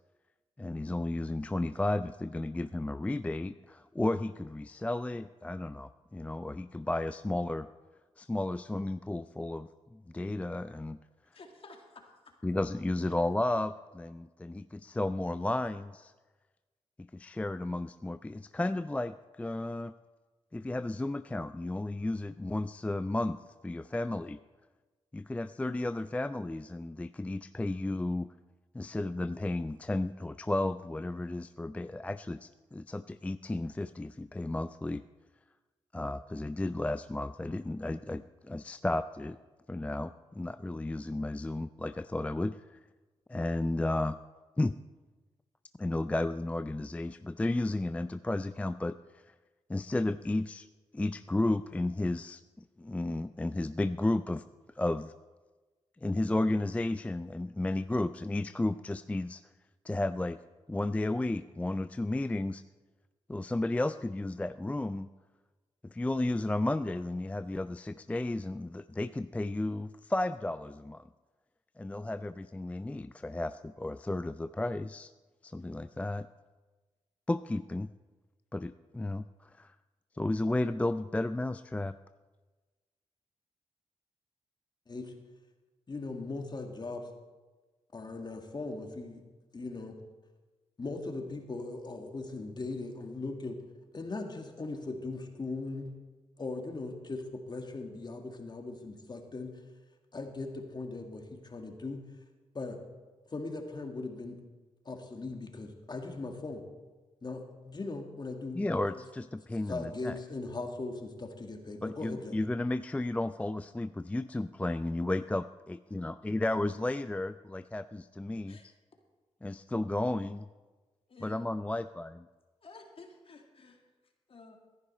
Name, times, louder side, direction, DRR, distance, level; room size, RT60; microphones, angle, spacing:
voice 1, 0.6-7.7 8.2-11.0 12.4-16.1 17.1-19.9 20.5-24.4 25.1-28.3 28.7-35.0 35.9-39.4 39.7-42.8 43.3-44.2 44.6-44.7 45.8-49.0 49.3-49.4 49.7-50.7 50.9-54.4 54.8-55.1 56.0-59.4 59.8-60.4 60.7-62.6 63.3-65.1 65.9-71.0 71.8-75.1 75.4-76.3 77.3-77.9 78.5-79.7 80.2-82.0 108.5-110.2 111.8-118.6 119.4-120.5 121.2-122.3, left 2 dB, 10° left, 13 dB, 0.3 m, -33 dB
voice 2, 11.3-12.3 118.5-118.6 121.1-121.5 122.6-123.8 124.3-124.6, left 3 dB, 55° left, 3 dB, 2.1 m, -52 dB
voice 3, 85.9-87.1 87.9-89.2 89.5-90.0 90.8-93.6 93.9-95.9 96.4-99.6 100.1-102.0 102.5-102.8 103.3-104.4 104.9-106.6 107.2-109.0 109.7-112.5, left 3 dB, 40° left, 4 dB, 1.9 m, -39 dB
15.5 x 10.5 x 4.2 m, 1.3 s
cardioid pair, 60°, 11 cm